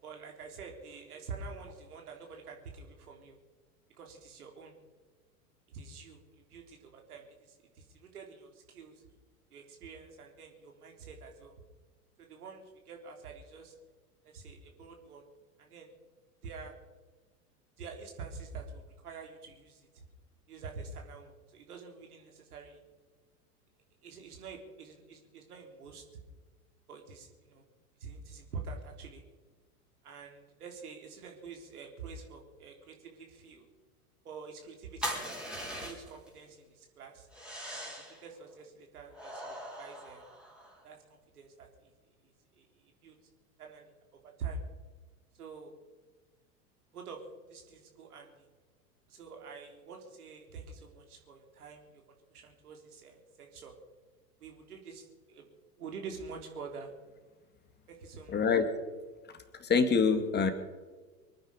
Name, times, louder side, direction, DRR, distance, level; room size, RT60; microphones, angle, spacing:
voice 1, 0.0-3.4 4.0-4.7 5.7-6.2 6.5-9.0 9.5-11.5 12.2-13.8 14.2-15.3 15.6-15.9 16.4-16.7 17.8-19.9 20.5-22.8 24.0-26.0 26.9-27.7 28.0-29.2 30.0-33.7 34.2-35.4 35.7-37.3 37.7-40.3 40.8-41.9 42.5-43.2 43.6-43.8 44.2-44.6 45.4-45.7 46.9-47.2 47.5-48.5 49.1-52.0 52.3-53.7 54.4-55.5 55.8-56.9 57.9-58.4, right 4 dB, 70° right, 2 dB, 3.7 m, -47 dB
sound 1, 35.0-36.3 37.3-38.2 39.1-40.8, equal, ahead, 4.2 m, -40 dB
voice 2, 58.3-58.7 59.6-60.5, left 5 dB, 20° left, 8 dB, 2.1 m, -25 dB
25.0 x 9.6 x 5.4 m, 1.3 s
figure-of-eight pair, 90°, 47 cm